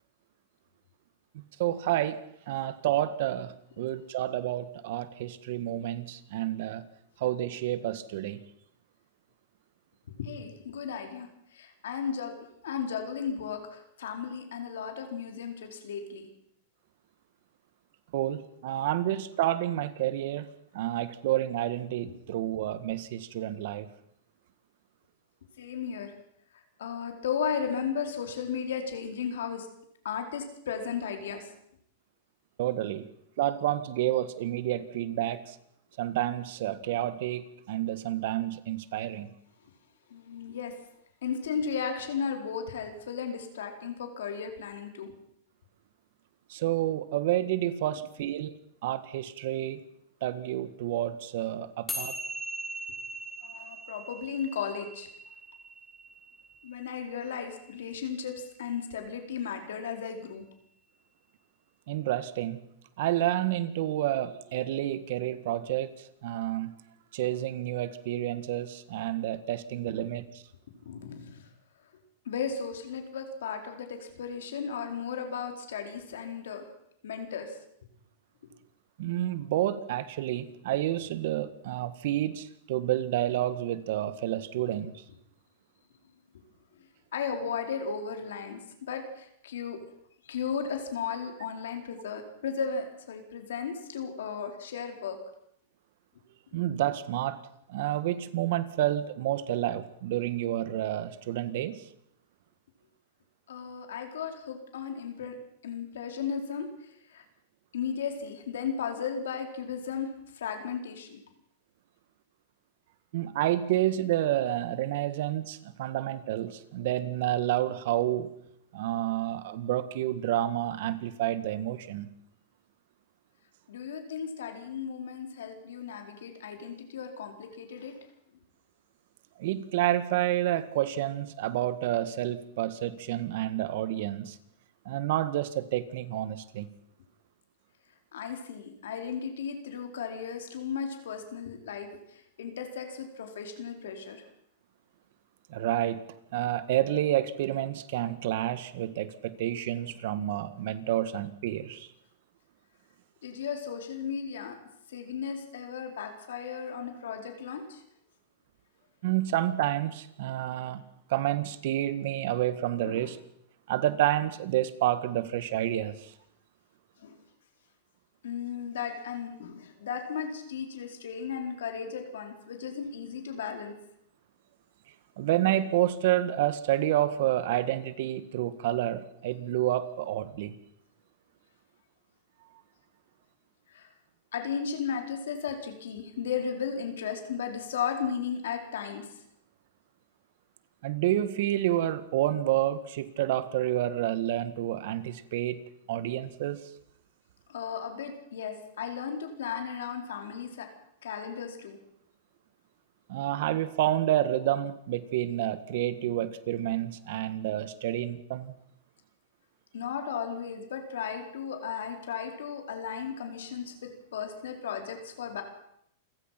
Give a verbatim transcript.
So, hi, uh, thought uh, we'd chat about art history moments and uh, how they shape us today. Hey, good idea. I'm jug- I'm juggling work, family, and a lot of museum trips lately. Cool. Uh, I'm just starting my career, uh, exploring identity through uh, messy student life. Same here. Uh, though I remember social media changing how s- artists present ideas. Totally. Platforms gave us immediate feedbacks, sometimes uh, chaotic and sometimes inspiring. Mm, yes, instant reaction are both helpful and distracting for career planning too. So, uh, where did you first feel art history tug you towards uh, a path? Uh, probably in college, when I realized relationships and stability mattered as I grew. Interesting. I learned into uh, early career projects, um, chasing new experiences and uh, testing the limits. Were social networks part of that exploration or more about studies and uh, mentors? Mm, both actually. I used uh, uh, feeds to build dialogues with uh, fellow students. I avoided over reliance, but cu- cued a small online preser- preserve, sorry, presence to uh, share work. Mm, that's smart. Uh, which moment felt most alive during your uh, student days? Uh, I got hooked on impre- impressionism immediacy, then puzzled by cubism fragmentation. Mm, I chased the Renaissance fundamentals, then uh, loved how uh, Baroque drama amplified the emotion. Do you think studying movements helped you navigate identity or complicated it? It clarified uh, questions about uh, self perception and audience, uh, not just a technique, honestly. I see. Identity through careers, too much personal life intersects with professional pressure. Right. Uh, early experiments can clash with expectations from uh, mentors and peers. Did your social media savviness ever backfire on a project launch? Mm, sometimes uh, comments steered me away from the risk. Other times they sparked the fresh ideas. Mm, that and that much teach restraint and courage at once, which isn't easy to balance. When I posted a study of uh, identity through color, it blew up oddly. Attention matrices are tricky. They reveal interest but distort meaning at times. And do you feel your own work shifted after you were uh, learned to anticipate audiences? Uh, a bit, yes. I learned to plan around family sa- calendars too. Uh, have you found a rhythm between uh, creative experiments and uh, steady income? Not always, but try to I try to align commissions with personal projects for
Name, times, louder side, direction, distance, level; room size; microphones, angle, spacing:
voice 1, 1.3-2.2 2.5-6.9 7.2-8.4 18.1-20.5 20.7-23.9 32.6-33.0 33.4-35.5 36.0-39.3 46.5-48.5 48.8-49.8 50.2-52.1 61.9-62.6 63.0-66.7 67.1-70.4 79.0-85.0 96.5-97.4 97.7-101.8 113.1-118.3 118.7-122.1 129.4-134.4 134.8-136.7 145.5-146.0 146.3-151.9 159.0-160.8 161.1-163.2 163.7-166.1 175.2-180.5 190.8-195.6 195.9-196.6 203.1-208.5, right 13 dB, 65° right, 1.7 m, -29 dB
voice 2, 10.1-12.4 12.6-16.3 25.6-26.1 26.8-29.7 30.0-31.5 40.1-40.8 41.2-45.1 53.4-55.1 56.6-60.4 70.0-70.1 70.8-71.5 72.3-76.7 77.0-77.6 87.1-89.8 90.2-95.2 103.5-106.7 107.1-107.2 107.7-110.1 110.3-111.2 123.7-128.0 138.1-144.2 153.2-154.6 154.9-157.8 162.8-163.1 167.0-167.2 168.2-173.8 183.7-183.9 184.3-189.1 197.5-200.7 201.0-201.8 209.7-215.4, left 7 dB, 85° left, 4.3 m, -35 dB
sound 1, 51.9-58.5, right 1 dB, 5° left, 6.2 m, -40 dB
28.0 x 16.0 x 5.9 m
hypercardioid pair, 135°, 0 cm